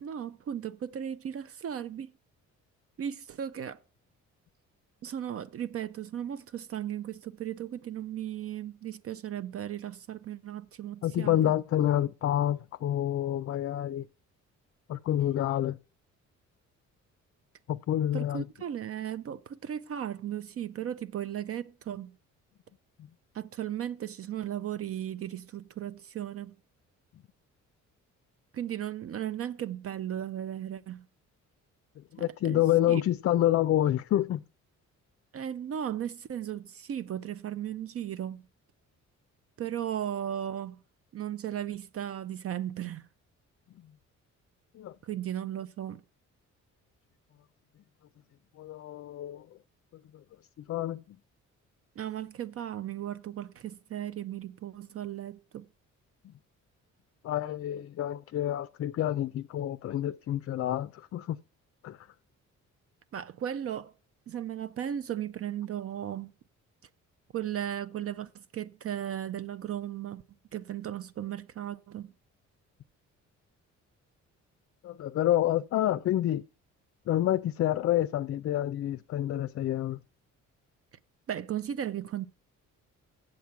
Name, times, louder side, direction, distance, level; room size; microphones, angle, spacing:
voice 1, 0.0-2.1 3.0-3.8 5.0-11.5 18.1-22.1 23.3-26.6 28.5-31.0 32.4-32.6 32.9-33.0 35.3-38.4 39.6-40.8 41.1-43.1 45.0-46.0 52.0-55.7 63.1-63.9 64.3-66.3 67.3-70.2 70.5-72.1 81.3-82.3, right 10 dB, 50° right, 0.5 m, -36 dB
voice 2, 11.0-14.1 14.9-15.8 17.7-18.4 32.1-34.4 44.7-44.9 48.6-49.5 50.7-51.0 57.2-61.4 61.8-62.1 74.8-76.4 77.1-80.0, left 12 dB, 50° left, 0.4 m, -28 dB
7.6 x 7.3 x 5.7 m
cardioid pair, 90°, 30 cm